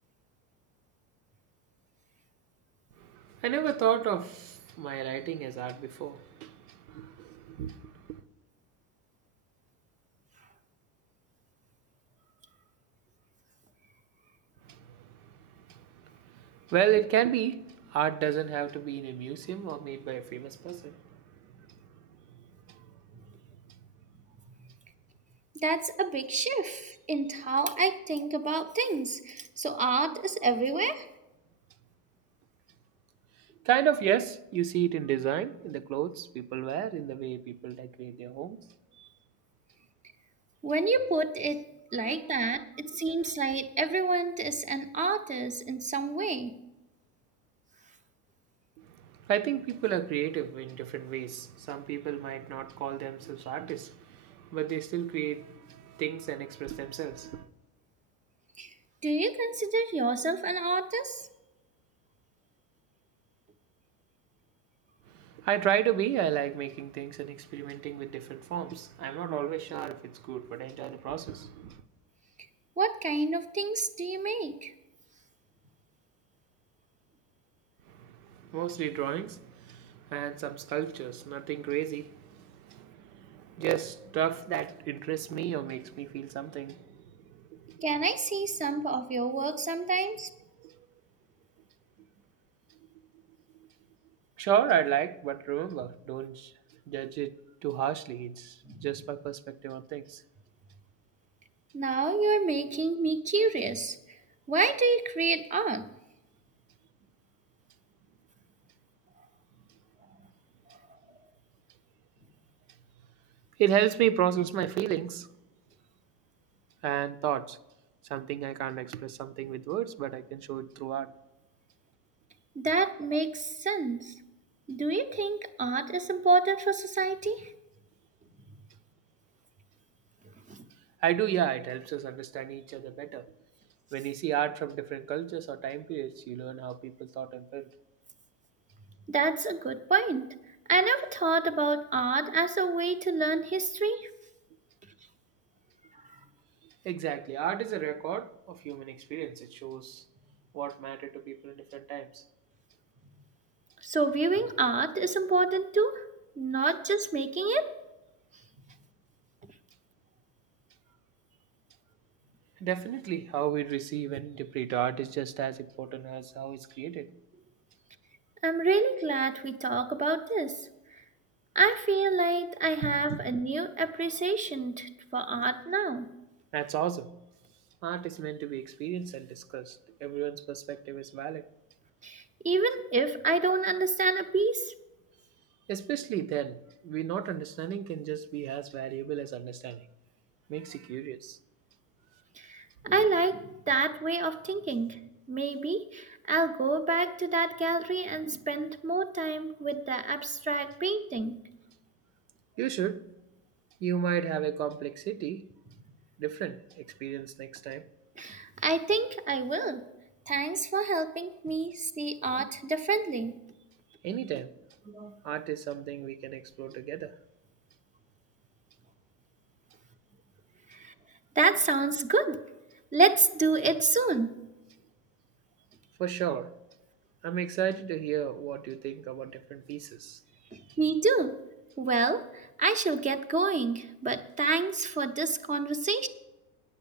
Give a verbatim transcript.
I never thought of my writing as art before. Well, it can be. Art doesn't have to be in a museum or made by a famous person. That's a big shift in how I think about things. So, art is everywhere? Kind of, yes. You see it in design, in the clothes people wear, in the way people decorate their homes. When you put it like that, it seems like everyone is an artist in some way. I think people are creative in different ways. Some people might not call themselves artists, but they still create things and express themselves. Do you consider yourself an artist? I try to be. I like making things and experimenting with different forms. I'm not always sure if it's good, but I enjoy the process. What kind of things do you make? Mostly drawings and some sculptures, nothing crazy. Just stuff that interests me or makes me feel something. Can I see some of your work sometimes? Sure, I like, but remember, don't j- judge it too harshly. It's just my perspective on things. Now you're making me curious. Why do you create art? It helps me process my feelings and thoughts. Something I can't express something with words, but I can show it through art. That makes sense. Do you think art is important for society? I do, yeah, it helps us understand each other better. When you see art from different cultures or time periods, you learn how people thought and felt. That's a good point. I never thought about art as a way to learn history. Exactly. Art is a record of human experience. It shows what mattered to people in different times. So, viewing art is important too, not just making it. Definitely, how we receive and interpret art is just as important as how it's created. I'm really glad we talk about this. I feel like I have a new appreciation t- for art now. That's awesome. Art is meant to be experienced and discussed. Everyone's perspective is valid. Even if I don't understand a piece, Especially then, we not understanding can just be as valuable as understanding. Makes you curious. I like that way of thinking. Maybe I'll go back to that gallery and spend more time with the abstract painting. You should. You might have a complexity, different experience next time. I think I will. Thanks for helping me see art differently. Anytime. Art is something we can explore together. That sounds good. Let's do it soon. For sure. I'm excited to hear what you think about different pieces. Me too. Well, I shall get going, but thanks for this conversation.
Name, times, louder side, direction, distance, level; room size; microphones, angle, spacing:
voice 1, 3.0-8.2 14.6-15.1 15.6-21.7 22.7-23.0 33.6-38.6 39.0-39.1 42.0-42.5 42.8-43.3 48.8-57.5 65.1-71.8 77.9-87.8 90.6-90.7 94.4-96.5 96.9-97.3 97.6-100.2 113.6-115.3 116.8-117.6 118.1-121.1 131.0-133.2 133.9-137.7 146.8-150.0 150.5-152.2 162.6-167.1 172.8-173.2 176.5-177.1 177.8-181.5 185.7-189.8 190.5-191.4 202.6-203.0 203.8-205.4 206.2-207.8 214.0-214.5 215.2-217.1 226.0-226.5 227.2-230.2, right 11 dB, 80° right, 0.8 m, -32 dB
voice 2, 25.6-31.1 40.6-41.6 41.9-46.5 58.6-58.7 59.0-61.2 72.8-74.7 87.8-90.3 98.6-98.9 101.7-104.0 104.5-105.8 122.6-124.1 124.7-127.5 130.5-130.6 139.1-140.3 140.7-144.1 153.8-156.1 156.4-157.7 168.4-170.5 170.9-171.0 171.6-176.1 182.0-184.7 192.4-195.0 195.3-201.4 208.2-209.8 210.3-213.4 214.9-215.2 220.7-220.9 221.4-222.4 222.9-224.3 230.5-231.3 231.8-236.1, right 4 dB, 15° right, 0.6 m, -28 dB
9.8 x 7.0 x 7.1 m
supercardioid pair, 120°, 45 cm